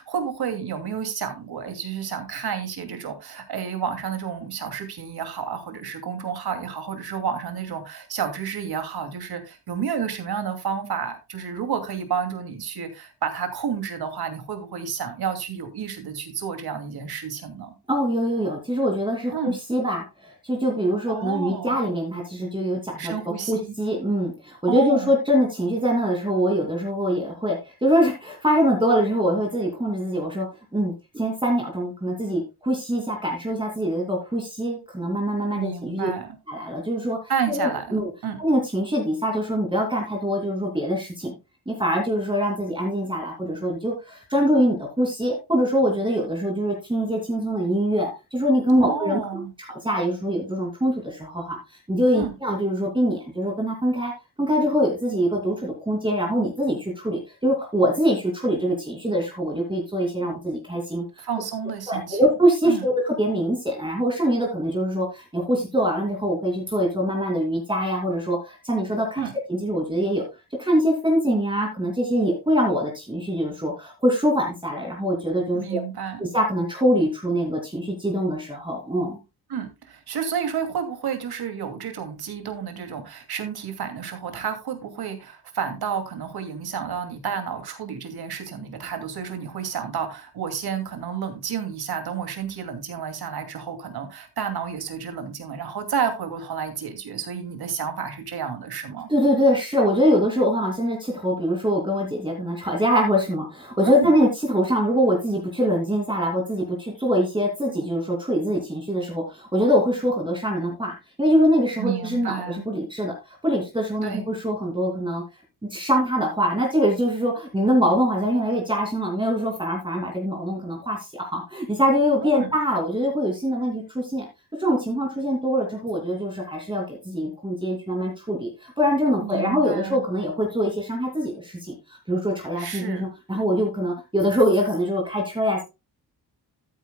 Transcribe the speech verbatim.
会不会有没有想过，哎，就是想看一些这种，哎，网上的这种小视频也好啊，或者是公众号也好，或者是网上那种小知识也好，就是有没有一个什么样的方法，就是如果可以帮助你去把它控制的话，你会不会想要去有意识的去做这样的一件事情呢？哦，有有有，其实我觉得是呼嗯，吸吧，就就比如说可能瑜伽哦，里面它其实就有讲到这个深呼吸，呼吸，嗯，我觉得就是说哦，真的情绪在那的时候，我有的时候也会就说是发生的多了之后，我会自己控制自己，我说，嗯，先三秒钟，可能自己呼吸一下，感受一下自己的这个呼吸，可能慢慢慢慢这个情绪就下明白，来了。就是说在按下来了，那个嗯，在嗯，那个情绪底下，就说你不要干太多，就是说别的事情，你反而就是说让自己安静下来，或者说你就专注于你的呼吸，或者说我觉得有的时候就是听一些轻松的音乐，就说你跟某个人可能哦，吵架，有时候有这种冲突的时候哈，你就一定嗯，要就是说避免，就是说跟他分开，分开之后有自己一个独处的空间，然后你自己去处理，就是我自己去处理这个情绪的时候，我就可以做一些让我自己开心。放松的心对，我的情，呼吸是一嗯，个特别明显的，然后剩余的可能就是说，你呼吸做完了之后，我可以去做一做慢慢的瑜伽呀，或者说像你说到看视嗯，频，其实我觉得也有，就看一些风景呀，可能这些也会让我的情绪就是说会舒缓下来，然后我觉得就是说明白。一下可能抽离出那个情绪激动的时候，嗯。嗯，是所以说会不会就是有这种激动的这种身体反应的时候，它会不会反倒可能会影响到你大脑处理这件事情的一个态度？所以说你会想到，我先可能冷静一下，等我身体冷静了下来之后，可能大脑也随之冷静了，然后再回过头来解决。所以你的想法是这样的，是吗？对对对，是，我觉得有的时候我好像生着气头，比如说我跟我姐姐可能吵架啊或者什么，我觉得在嗯，那个气头上，如果我自己不去冷静下来，或自己不去做一些自己就是说处理自己情绪的时候，我觉得我会说很多伤人的话。因为就是说那个时候其实脑子是明白，不理智的，不理智的时候呢，就对，会说很多可能伤他的话，那这个就是说你们的矛盾好像越来越加深了，没有说反而反而把这个矛盾可能化小，一下就又变嗯。大了，我觉得会有新的问题出现。就这种情况出现多了之后，我觉得就是还是要给自己一个空间去慢慢处理，不然真的会。然后有的时明白，候可能也会做一些伤害自己的事情，比如说吵架气冲是，冲，然后我就可能有的时候也可能就是开车呀，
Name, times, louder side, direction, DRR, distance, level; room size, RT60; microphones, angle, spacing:
voice 1, 0.0-17.8 19.3-19.6 21.1-21.8 23.0-23.7 24.7-25.1 35.5-36.4 37.3-38.4 48.8-49.5 52.1-52.3 61.2-62.2 62.6-62.9 69.2-69.3 75.5-76.2 79.5-99.1 103.8-104.1 111.8-112.6 114.0-114.2 122.2-122.5 129.2-130.0 132.6-133.1, right 7 dB, 70° right, 7 dB, 2.6 m, -30 dB
voice 2, 17.9-23.1 23.5-30.5 30.7-36.1 36.5-38.1 38.4-41.3 41.7-51.6 51.9-54.1 54.4-61.0 61.9-70.2 70.6-75.8 76.2-79.2 99.1-113.1 113.4-115.2 115.7-124.2 124.5-131.7 132.1-135.6, equal, 10° right, 0 dB, 2.7 m, -23 dB
13.5 x 9.3 x 2.3 m, 0.25 s
cardioid pair, 115°, 39 cm